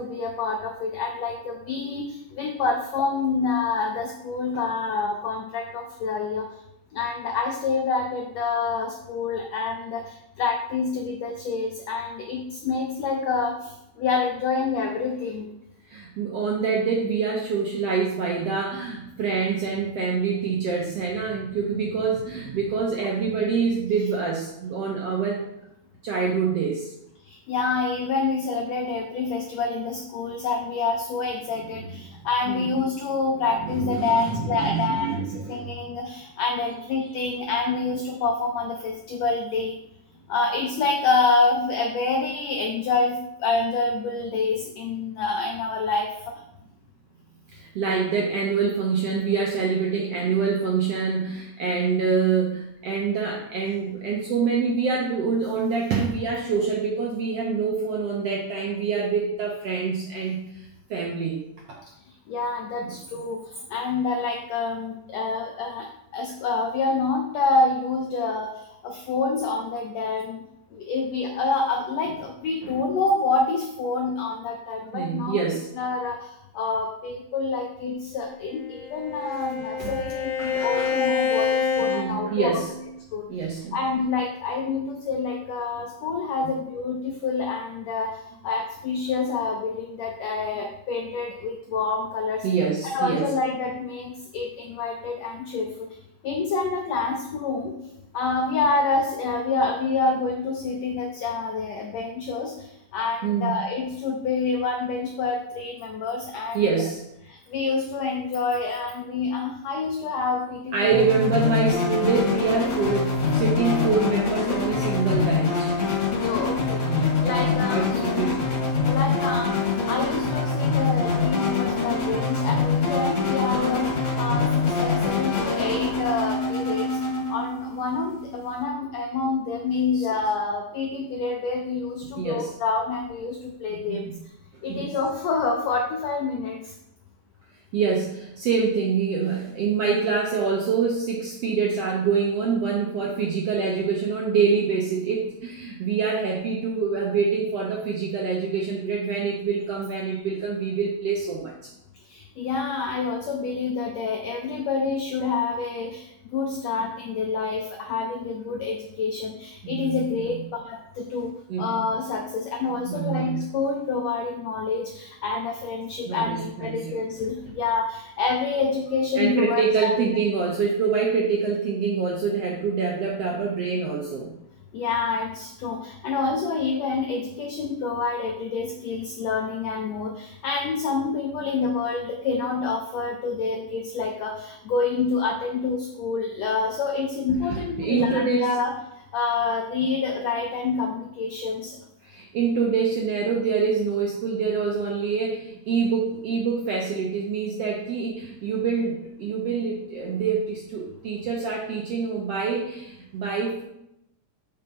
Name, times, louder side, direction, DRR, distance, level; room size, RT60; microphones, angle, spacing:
voice 1, 0.0-6.5 6.9-13.7 14.0-15.5 27.3-35.2 35.5-39.7 40.3-46.1 62.3-63.4 63.7-65.9 66.1-68.5 68.8-70.4 70.7-76.3 76.5-82.6 83.1-83.3 83.7-88.2 88.4-92.5 92.9-95.7 96.2-97.7 98.1-102.5 102.9-106.6 107.3-111.1 116.2-118.4 118.8-126.9 127.3-134.1 134.6-136.6 152.1-161.3 161.6-170.0 174.7-188.7 189.1-191.8, left 4 dB, 90° left, 3 dB, 1.5 m, -27 dB
voice 2, 15.9-25.4 26.0-26.9 31.8-31.9 32.5-32.8 33.6-35.7 47.5-61.4 62.8-63.0 72.6-72.7 74.9-75.7 79.8-79.9 80.4-80.9 81.8-82.7 83.3-83.8 92.4-93.3 103.2-103.6 106.5-107.0 110.7-115.7 116.8-117.3 117.7-118.4 129.9-130.0 132.2-132.5 133.9-134.1 134.7-134.9 137.7-151.5 159.6-160.2 161.5-161.7 162.8-163.4 166.1-167.0 169.1-174.3 187.5-188.5 192.0-203.6, right 5 dB, 75° right, -2 dB, 1.5 m, -25 dB
Bowed string instrument, 78.5-83.0, left 6 dB, 75° left, 2.1 m, -27 dB
sound 1, 110.9-128.6, left 4 dB, 45° left, 1.8 m, -24 dB
7.1 x 5.7 x 4.0 m, 0.82 s
omnidirectional pair, 3.9 m